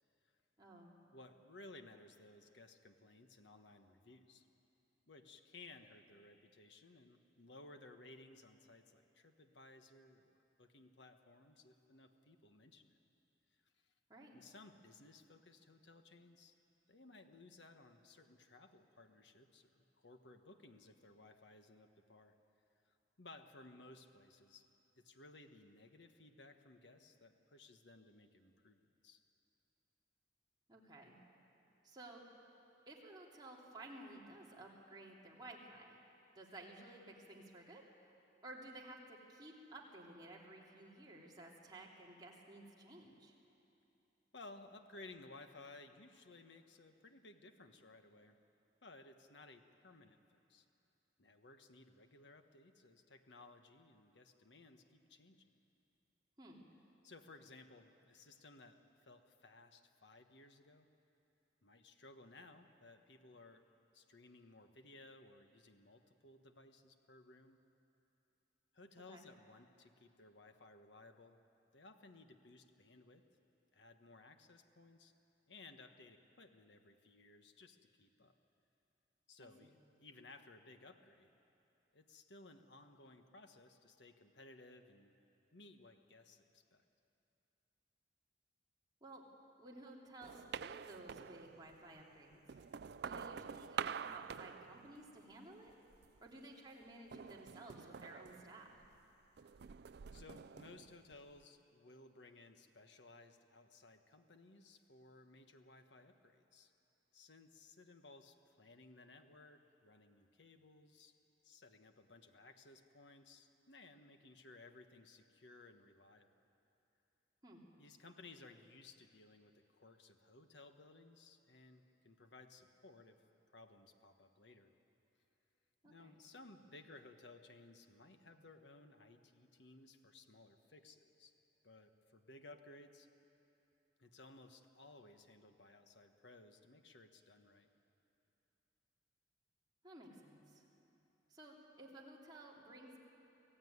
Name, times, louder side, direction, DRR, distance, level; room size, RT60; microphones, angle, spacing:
voice 1, 0.6-0.9 14.1-14.4 30.7-31.2 31.8-32.2 32.9-35.9 36.3-37.8 38.4-43.3 56.4-56.7 69.1-69.3 79.4-79.7 89.0-89.2 89.6-92.4 93.0-95.7 96.2-98.8 117.4-117.6 125.8-126.2 139.8-140.6 141.3-143.0, right 2 dB, 25° right, -3 dB, 3.1 m, -55 dB
voice 2, 1.1-4.5 5.0-10.3 10.6-13.0 14.3-16.5 16.9-22.3 22.8-24.6 25.0-29.2 44.3-48.4 48.8-50.6 51.2-55.5 57.0-60.9 61.6-63.6 63.9-67.6 68.7-71.4 71.7-73.2 73.7-75.1 75.5-78.3 79.3-81.3 81.9-85.1 85.5-86.8 100.1-106.7 107.1-111.1 111.4-116.3 117.8-124.7 125.8-131.3 131.6-133.1 134.0-137.7, left 2 dB, 70° left, 7 dB, 1.3 m, -59 dB
sound 1, 90.2-91.8 92.3-95.3 95.7-96.3 97.1-99.0 99.4-101.4, right 7 dB, 60° right, 0.4 m, -47 dB
25.0 x 16.0 x 9.5 m, 2.9 s
head